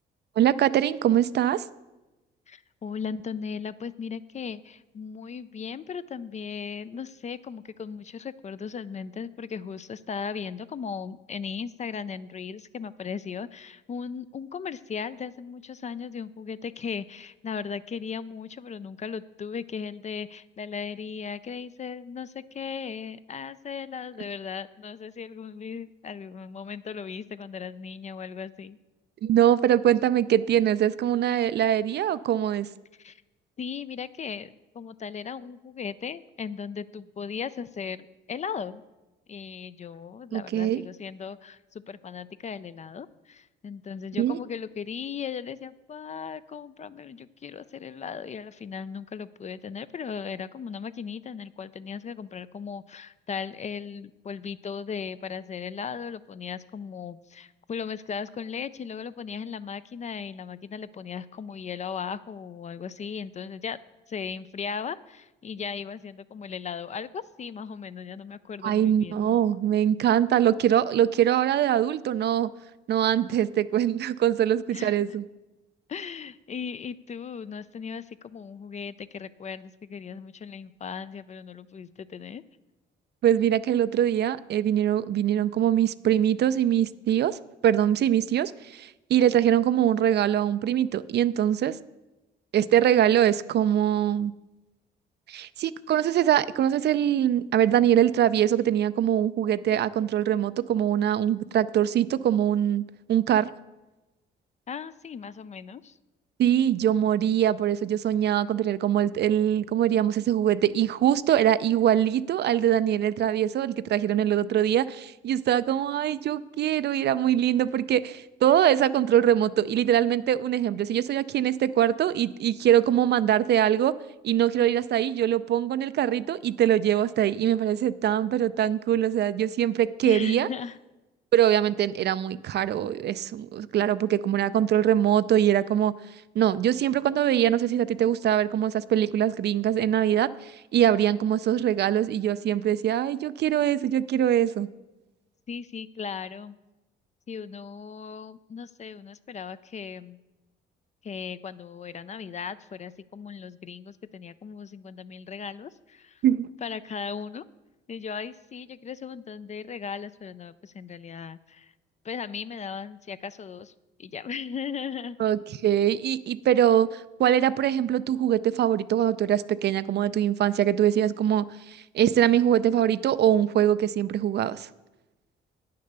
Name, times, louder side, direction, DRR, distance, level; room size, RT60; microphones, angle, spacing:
voice 1, 0.4-1.6 29.2-32.7 40.3-40.9 44.2-44.4 68.6-72.5 72.9-75.2 83.2-87.4 87.6-91.8 92.5-94.3 95.3-102.8 103.1-103.5 106.4-123.9 124.2-130.5 131.3-135.9 136.4-144.7 156.2-156.5 165.2-174.7, right 10 dB, 55° right, 16 dB, 0.4 m, -23 dB
voice 2, 2.5-28.8 33.0-33.2 33.6-38.8 39.3-63.8 64.1-69.2 74.7-75.0 75.9-82.4 104.7-106.0 130.0-130.8 145.5-146.6 147.3-150.2 151.0-156.2 156.6-157.4 157.9-161.7 162.0-163.7 164.0-165.2, left 6 dB, 35° left, 15 dB, 0.4 m, -37 dB
9.3 x 6.7 x 6.6 m, 1.1 s
cardioid pair, 90°, 20 cm